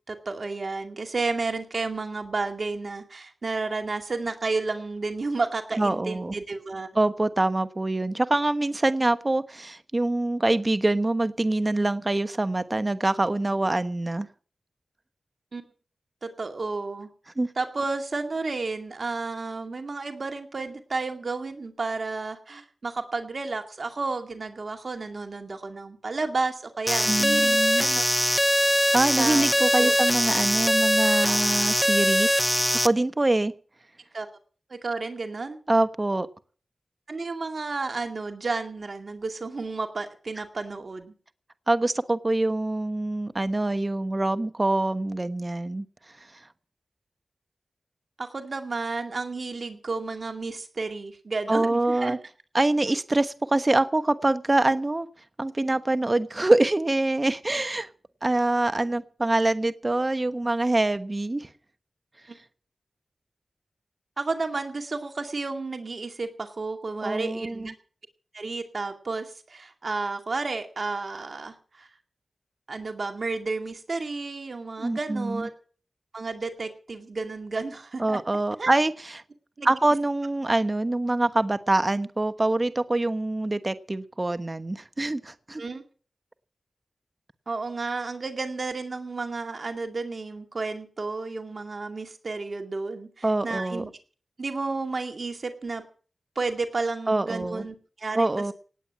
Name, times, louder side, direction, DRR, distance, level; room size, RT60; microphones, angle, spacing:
voice 1, 0.0-6.9 15.5-15.6 16.2-17.1 17.6-28.0 29.2-29.5 29.8-30.0 34.1-34.3 34.7-35.6 37.1-41.1 48.2-52.2 64.2-67.7 68.3-71.9 72.7-75.5 76.1-78.2 78.6-78.7 79.6-79.7 85.6-85.8 87.5-93.9 94.4-95.8 96.4-98.3, right 3 dB, 60° right, 6 dB, 2.2 m, -32 dB
voice 2, 5.8-6.3 6.9-14.3 17.4-17.5 27.1-27.8 28.9-32.5 32.8-33.5 35.7-36.3 41.7-45.8 51.5-52.2 52.5-55.1 55.4-57.9 58.2-61.5 67.0-67.7 74.8-75.5 78.0-79.2 79.6-85.6 93.2-93.8 97.1-97.6 98.1-98.5, right 2 dB, 35° right, 11 dB, 1.1 m, -25 dB
sound 1, 26.9-32.9, equal, 10° left, 1.0 m, -22 dB
18.0 x 9.1 x 7.3 m, 0.43 s
cardioid pair, 40°, 0 cm